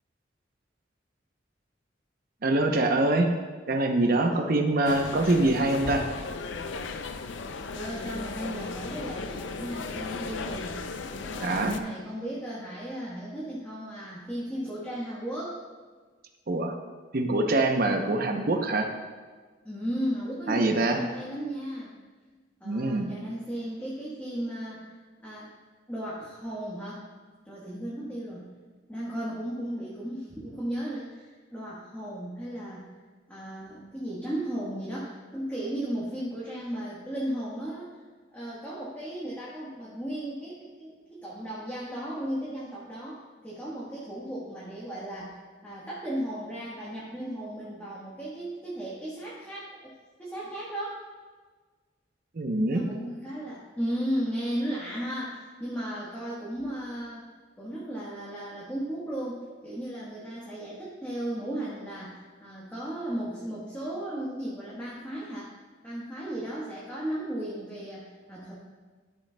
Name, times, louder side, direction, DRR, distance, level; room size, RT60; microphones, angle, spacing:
voice 1, 2.4-3.3 3.7-6.1 11.4-11.8 16.5-16.8 17.1-18.9 20.5-21.0 22.6-23.1 52.3-52.8, right 2 dB, 50° right, 4 dB, 0.7 m, -24 dB
sound 1, 4.8-11.8, left 4 dB, 70° left, 0.5 m, -36 dB
voice 2, 7.6-10.8 11.2-15.6 19.6-21.9 22.6-25.0 25.2-25.5 25.9-27.0 27.4-28.5 28.9-32.9 33.3-37.9 38.3-49.9 50.2-51.0 52.6-57.2 57.6-65.5 65.8-68.5, right 1 dB, 10° left, -8 dB, 1.2 m, -35 dB
12.0 x 7.3 x 2.2 m, 1.4 s
head